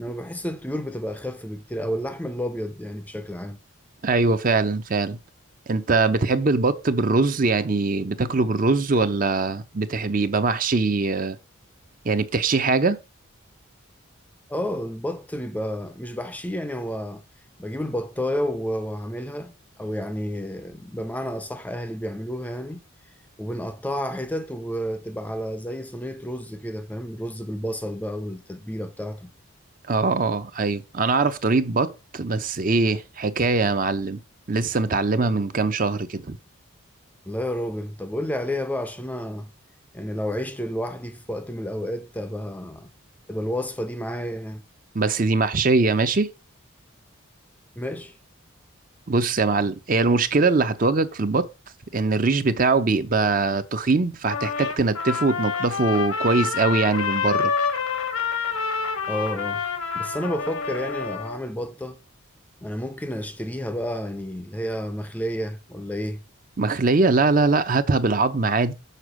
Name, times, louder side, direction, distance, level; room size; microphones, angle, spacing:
voice 1, 0.0-3.6 14.5-17.2 17.6-19.5 19.8-22.8 23.4-29.3 37.3-39.5 39.9-42.9 43.3-44.6 47.8-48.2 59.1-59.6 59.9-62.0 62.6-66.2, equal, 5° left, 0.5 m, -30 dB
voice 2, 4.0-5.2 5.7-11.4 12.0-13.0 29.9-34.2 34.5-36.4 44.9-46.3 49.1-51.5 51.9-57.5 66.6-68.7, right 3 dB, 40° right, 0.6 m, -22 dB
Trumpet, 54.3-61.4, left 5 dB, 85° left, 1.4 m, -27 dB
6.7 x 4.5 x 6.1 m
head